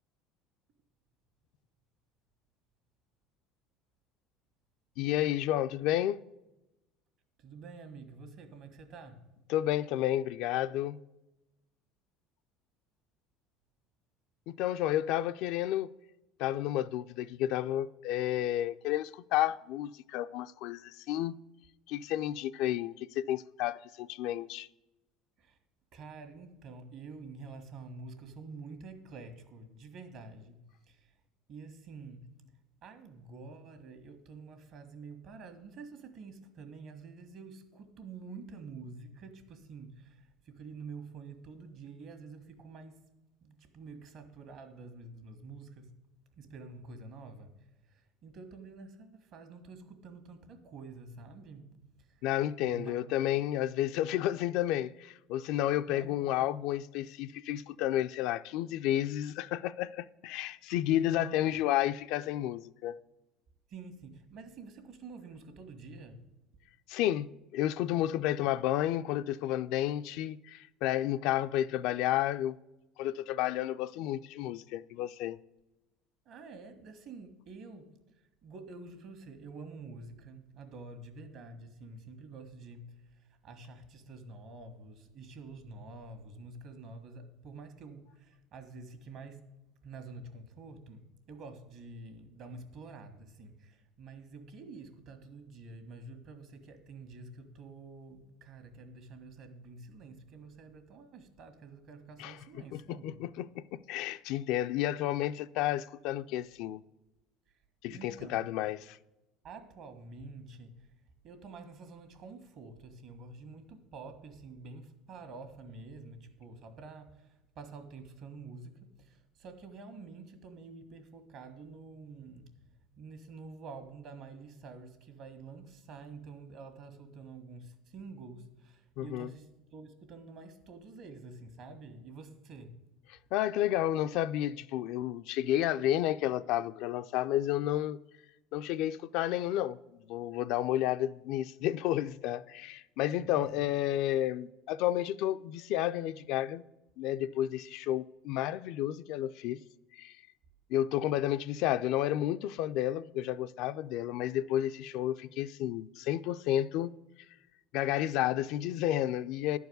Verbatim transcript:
E aí, João, tudo bem? Tudo bem, amigo? E você, como é que você tá? Tô bem também, obrigado. Então, João, eu tava querendo, tava numa dúvida aqui que eu tava é, querendo escutar música, algumas coisas assim. O que que você me indica aí? O que que você tem escutado recentemente? Cara, então, eu, em relação à música, eu sou muito eclético, de verdade. E assim, agora eu tô numa fase meio parada. Não sei se você tem isso também, às vezes eu escuto muita música, tipo assim, fico ali no meu fone todo dia e às vezes eu fico mais, tipo, meio que saturado das mesmas músicas, esperando coisa nova. Então eu tô meio nessa fase, não tô escutando tanta coisa, sabe? Não, entendo. Eu Mas, também, às vezes eu fico assim também. Ou senão eu pego um álbum específico e fico escutando ele, sei lá, quinze vezes seguidas até eu enjoar e ficar sem música. sim, sim. Mas assim, você costuma ouvir música todo dia? Sim, eu escuto música para ir tomar banho, quando eu tô escovando dente, para ir no carro para ir trabalhar. Eu, quando eu tô trabalhando, eu gosto muito de música. E você? Ah, é? Assim, eu, go- eu juro pra você, eu amo música, adoro, de verdade, assim, sempre gosto de achar artistas novos, estilos novos, músicas novas. Por mais que eu, às vezes, fique mais na zona de conforto, eu gosto de dar uma explorada, assim. Mas eu queria escutar todo dia, mas juro pra você que tem dias que eu tô, cara, quero deixar meu cérebro em silêncio, porque meu cérebro é tão agitado que às vezes eu quero ficar só em silêncio. Te entendo. E atualmente você tá escutando o que assim? O que que você tem Então, escutado mais? atualmente, eu tô mais nessa zona de conforto, assim, eu gosto de muito pop, assim, bem farofa mesmo, tipo, só pra passar o tempo escutando música. Só que eu realmente tô meio hiper focado no, nesse novo álbum da Miley Cyrus que vai lançar, então ela tá soltando alguns singles e eu tô, Uhum. assis- tô escutando mais todos eles, assim, sabe? E você? Ah, que legal. Eu não sabia. Tipo, eu cheguei a ver, né, que ela tava para lançar, mas eu não, não cheguei a escutar nenhum, não. Vou, vou dar uma olhada nisso depois, tá? Mas então, é, atualmente eu tô viciado em Lady Gaga, né? Depois desse show maravilhoso que ela fez. Eu tô completamente viciado. Eu não era muito fã dela, eu já gostava dela, mas depois desse show eu fiquei assim, cem por cento gagarizado, assim dizendo. E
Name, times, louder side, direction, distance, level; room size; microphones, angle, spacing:
voice 1, 5.0-6.2 9.5-11.0 14.5-15.9 16.4-21.3 21.9-24.7 52.2-63.0 66.9-72.6 73.0-75.4 102.2-102.4 102.7-106.8 107.8-109.0 129.0-129.3 133.3-138.0 138.5-139.8 140.1-146.6 147.0-149.6 149.9-150.1 150.7-156.9 157.7-159.6, left 13 dB, 70° left, 0.3 m, -31 dB
voice 2, 7.4-9.2 25.4-25.6 25.9-31.1 31.5-32.4 32.8-43.0 43.4-45.9 46.3-47.6 47.9-52.2 52.6-52.9 55.9-56.6 60.9-61.6 63.7-66.2 76.2-77.9 78.4-89.4 89.8-91.0 91.3-103.2 107.9-108.4 109.4-110.9 111.2-122.5 123.0-132.8 143.2-143.5, right 4 dB, 60° right, 1.6 m, -48 dB
11.5 x 4.7 x 7.9 m
supercardioid pair, 115°, 0 cm